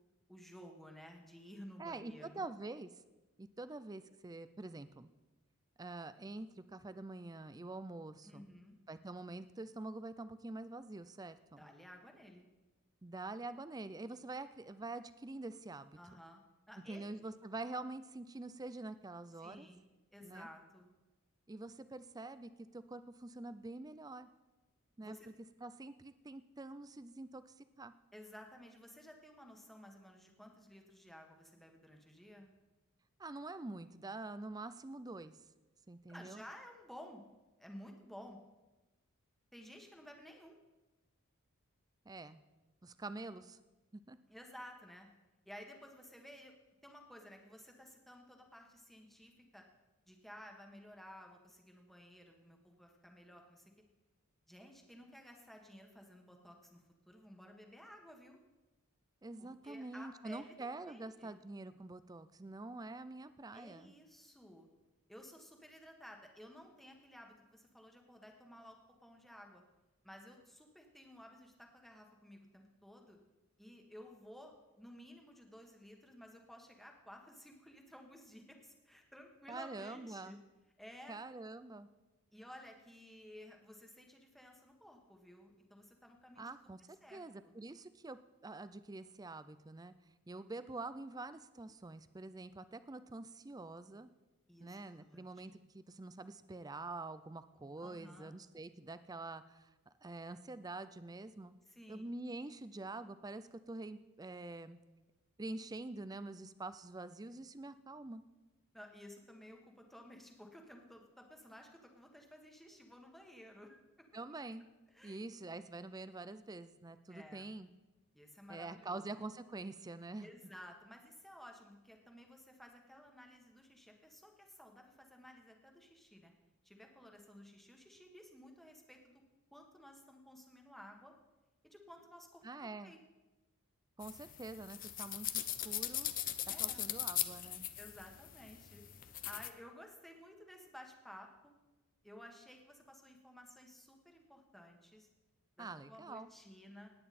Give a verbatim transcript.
o jogo, né, de ir no É, e banheiro. toda vez e toda vez que você por exemplo, hã, entre o café da manhã e o almoço, Uhum. vai ter um momento que teu estômago vai estar um pouquinho mais vazio, certo? Dá-lhe água nele. Dá-lhe água nele, aí você vai ac vai adquirindo esse hábito, Aham. Ah, entendeu? E esse você vai realmente sentindo sede naquelas horas, Sim, né, exato. e você percebe que o teu corpo funciona bem melhor, né, Você porque você tá sempre tentando se desintoxicar. Exatamente. Você já tem uma noção mais ou menos de quantos litros de água você bebe durante o dia? Ah, não é muito, dá no máximo dois, você Ah, entendeu? já é um bom, é muito bom. Tem gente que não bebe nenhum. É, os camelos? Exato, né. E aí depois você vê tem uma coisa, né, que você tá citando toda a parte científica de que: "Ah, vai melhorar, vou conseguir ir no banheiro, meu corpo vai ficar melhor, que não sei o quê". Gente, quem não quer gastar dinheiro fazendo botox no futuro, vamos embora beber água, viu. Porque a Exatamente, eu não pele quero gastar depende. dinheiro com botox, não é a minha É praia. isso. Eu sou super hidratada. Eu não tenho aquele hábito que você falou de acordar e tomar lá o copão de água, mas eu super tenho o hábito de estar com a garrafa comigo o tempo todo, e eu vou no mínimo de dois litros, mas eu posso chegar a quatro, cinco litros alguns dias, tranquilamente. Caramba, É. caramba. E olha que você sente a diferença no corpo, viu. Então você tá no caminho Ah, com super certeza, certo. por isso que eu a adquiri esse hábito, né. E eu bebo água em várias situações, por exemplo, até quando eu tô ansiosa, Isso é né, naquele importante. momento que você não sabe esperar alguma coisa, não Aham. sei, que dá aquela, eh, ansiedade mesmo, eu Sim. me encho de água, parece que eu tô reen eh, preenchendo, né, meus espaços vazios e isso me acalma. Não, e isso também ocupa a tua mente, porque o tempo todo tu tá pensando: "Acho que eu tô com vontade de fazer xixi, vou no banheiro". Também. Isso, aí você vai no banheiro várias vezes, né, tudo É, tem, e esse é eh, a causa e a maravilhoso. consequência, né. Exato, mas isso é ótimo, porque também você faz aquela análise do xixi. A pessoa que é saudável faz análise até do xixi, né. Tiver a coloração do xixi, o xixi diz muito a respeito do quanto nós estamos consumindo água e de quanto o nosso corpo Ah, é. tem. Com certeza, né, se tá muito escuro, tá faltando É, água, né. exatamente. Ai, eu gostei muito desse bate-papo. Eu achei que você passou informações super importantes da Ah, tua legal. rotina.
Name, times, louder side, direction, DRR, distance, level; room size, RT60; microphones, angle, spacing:
voice 1, 0.3-2.5 8.2-8.8 11.5-12.5 16.0-16.4 16.7-17.0 19.4-19.8 20.1-20.9 25.0-25.3 28.1-32.5 36.1-37.2 37.6-38.4 39.5-40.5 44.3-45.1 45.4-46.5 46.8-49.6 50.1-53.7 54.5-58.4 59.4-60.5 60.8-61.4 63.5-64.7 65.1-69.6 70.0-73.2 73.6-80.4 80.8-81.2 82.3-86.5 87.0-87.5 94.5-95.2 95.5-95.6 97.8-98.4 101.7-102.1 108.7-114.1 114.9-115.2 117.1-117.5 118.1-119.0 120.2-126.3 126.6-129.2 129.5-131.1 131.6-133.0 136.5-136.9 137.8-141.5 142.0-145.1 145.6-146.9, equal, ahead, 2 dB, 1.4 m, -55 dB
voice 2, 1.8-2.9 3.4-5.1 5.8-8.5 8.9-11.6 13.0-15.9 16.8-19.7 20.2-20.5 21.5-24.3 25.0-25.2 25.6-27.9 33.2-35.3 35.9-36.4 42.1-42.4 42.8-43.6 43.9-44.2 59.2-63.9 79.5-80.4 81.1-81.9 86.4-89.9 90.3-94.1 94.6-99.7 100.0-101.6 101.9-104.8 105.4-108.2 114.1-114.7 115.0-117.7 118.5-120.3 132.4-132.9 134.0-136.1 136.6-137.7 145.6-146.3, right 2 dB, 15° right, 13 dB, 0.4 m, -46 dB
Filing Acrylic Nails, 134.0-139.5, left 12 dB, 40° left, 0.6 m, -40 dB
18.5 x 9.1 x 4.2 m, 1.1 s
head